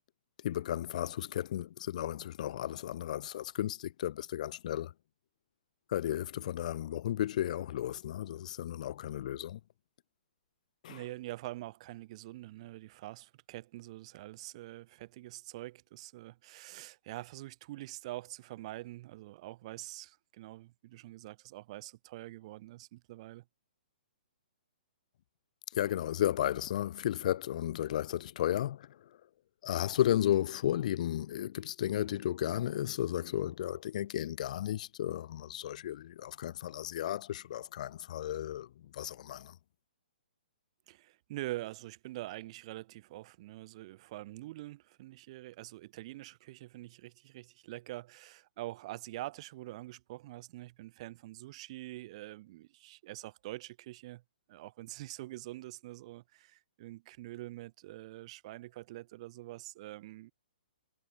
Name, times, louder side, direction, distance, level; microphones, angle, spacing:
voice 1, 0.4-4.9 5.9-9.6 10.8-11.0 25.7-29.2 29.6-39.6, left 12 dB, 50° left, 2.9 m, -34 dB
voice 2, 10.9-23.4 40.9-54.2 54.5-60.3, right 17 dB, 40° right, 4.9 m, -45 dB
hypercardioid pair, 150°, 5 cm